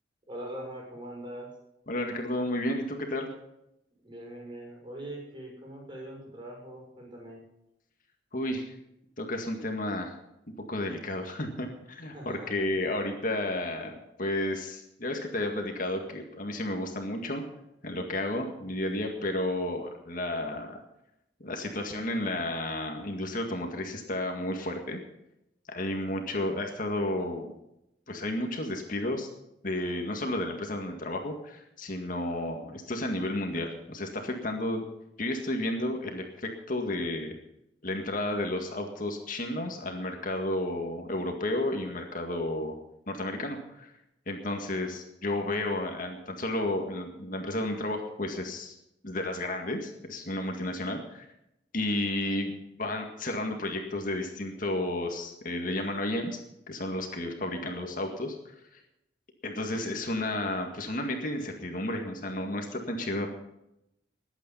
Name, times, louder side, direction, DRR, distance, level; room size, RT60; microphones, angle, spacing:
voice 1, 0.3-1.5 4.0-7.4 12.1-12.7, right 1 dB, 25° right, -1 dB, 6.5 m, -42 dB
voice 2, 1.9-3.3 8.3-8.8 9.2-10.2 10.7-17.4 17.8-20.8 21.4-25.0 25.7-27.5 28.1-29.3 29.6-34.9 35.2-37.4 37.8-42.8 43.1-43.9 44.3-48.7 49.0-51.3 51.7-56.4 56.7-58.4 58.7-58.8 59.4-63.3, left 1 dB, 50° left, 3 dB, 1.9 m, -32 dB
21.0 x 8.9 x 5.6 m, 0.85 s
head